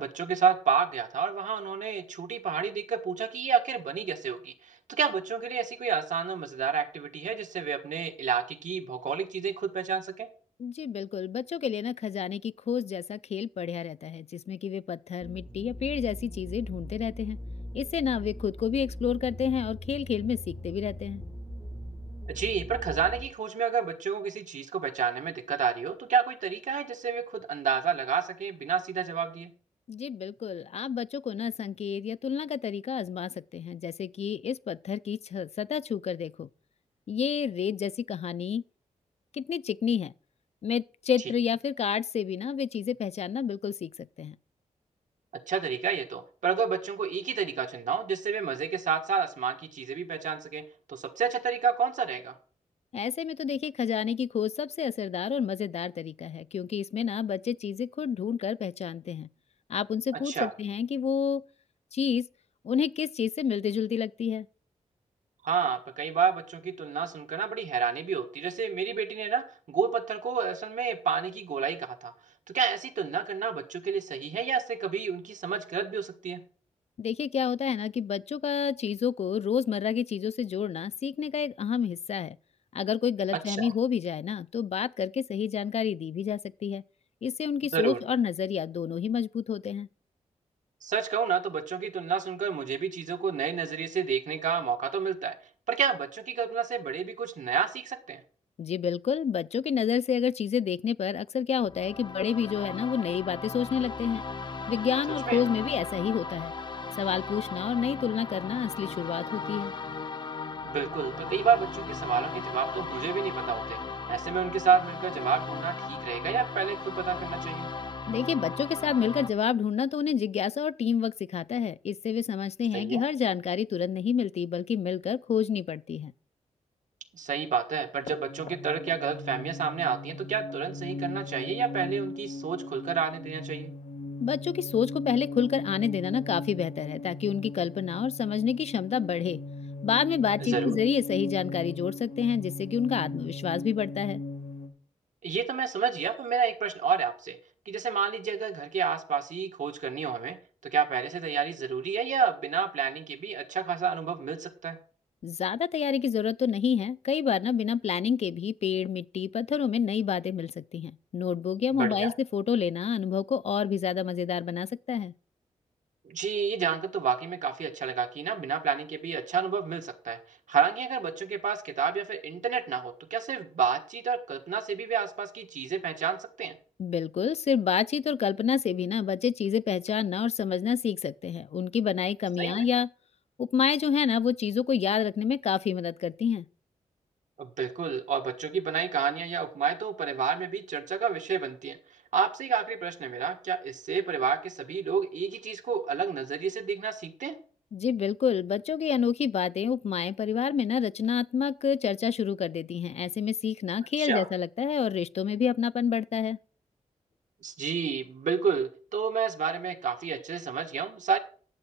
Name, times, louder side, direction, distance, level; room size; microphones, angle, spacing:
voice 1, 0.0-10.3 22.3-29.5 45.5-50.6 50.9-52.3 60.1-60.5 65.4-72.1 72.5-76.4 83.5-83.7 87.7-88.0 90.8-95.3 95.7-98.2 105.3-105.4 110.6-113.8 114.1-117.7 122.7-123.0 127.1-133.7 140.5-140.8 145.2-147.4 147.6-150.4 150.6-154.8 161.7-162.1 166.0-176.6 182.4-182.6 187.4-191.8 192.1-197.4 204.0-204.3 207.4-211.2, right 6 dB, 75° right, 1.4 m, -30 dB
voice 2, 10.6-17.4 17.7-21.2 29.9-36.5 37.1-38.6 39.3-40.1 40.6-44.4 52.9-59.3 59.7-61.4 61.9-62.3 62.6-64.5 77.0-82.4 82.7-86.8 87.2-89.9 98.6-104.2 104.7-106.5 107.0-109.7 118.1-126.1 134.2-139.4 139.8-144.2 155.2-165.1 176.8-182.9 183.4-186.5 197.7-206.4, left 7 dB, 55° left, 0.4 m, -29 dB
sound 1, 15.2-23.2, left 1 dB, ahead, 5.2 m, -40 dB
sound 2, 101.6-119.3, left 4 dB, 35° left, 0.7 m, -37 dB
sound 3, 128.0-144.7, left 3 dB, 75° left, 3.2 m, -38 dB
10.5 x 8.0 x 6.0 m
wide cardioid pair, 140°, 13 cm